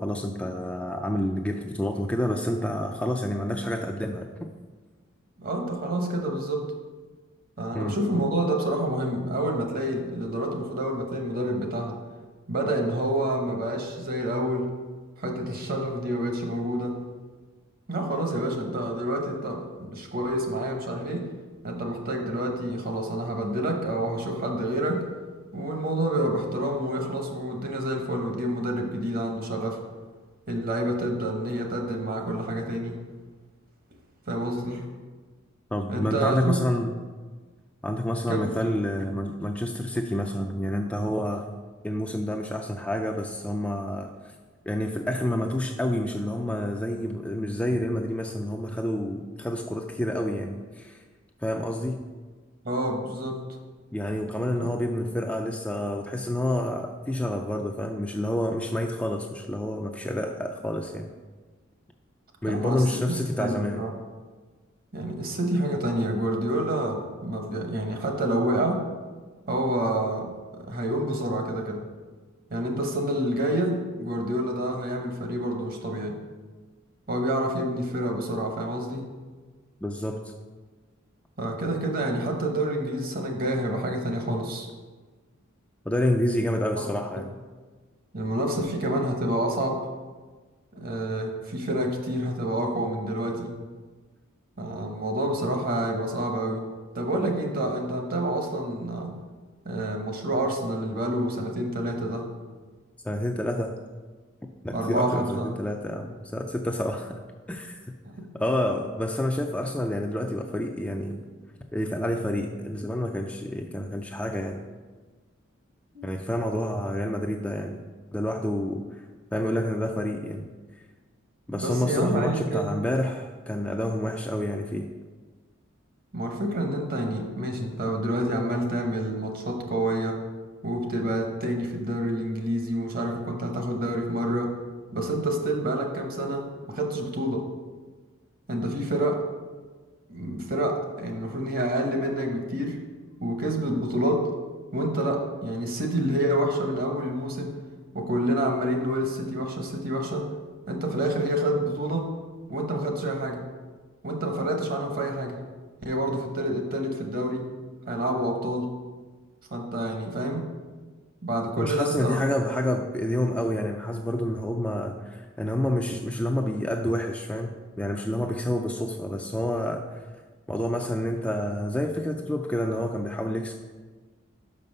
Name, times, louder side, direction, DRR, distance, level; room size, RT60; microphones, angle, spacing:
voice 1, 0.0-4.5 7.7-7.9 35.7-36.9 37.8-41.5 41.8-44.3 44.7-51.0 51.4-52.0 53.9-61.1 62.4-63.8 79.8-80.2 85.9-87.3 103.0-103.7 104.6-107.2 107.5-107.8 108.3-111.3 111.7-114.6 116.0-117.8 118.1-118.8 119.3-120.5 121.5-124.9 161.6-170.0 170.5-173.5, left 1 dB, 5° left, 2 dB, 0.3 m, -28 dB
voice 2, 5.4-6.7 7.6-12.0 12.5-14.7 15.2-17.0 17.9-21.3 21.6-25.1 25.5-29.8 30.5-33.0 34.3-34.8 35.9-36.5 38.3-38.5 52.6-53.4 54.5-54.7 62.5-63.9 64.9-68.8 69.5-71.8 72.5-76.2 77.1-79.1 81.4-84.7 86.8-86.9 88.1-89.9 90.7-93.5 94.6-96.7 96.9-99.2 99.6-102.3 104.7-105.4 108.0-108.1 115.9-116.1 121.6-122.8 126.1-130.2 130.6-134.5 134.9-137.4 138.5-139.2 140.1-142.8 143.2-144.3 144.7-147.5 147.9-150.3 150.7-152.1 152.5-153.4 154.0-155.4 155.8-157.5 157.9-158.7 159.5-160.4 161.2-162.2, right 1 dB, 45° right, 3 dB, 1.0 m, -28 dB
5.8 x 5.4 x 5.4 m, 1.4 s
head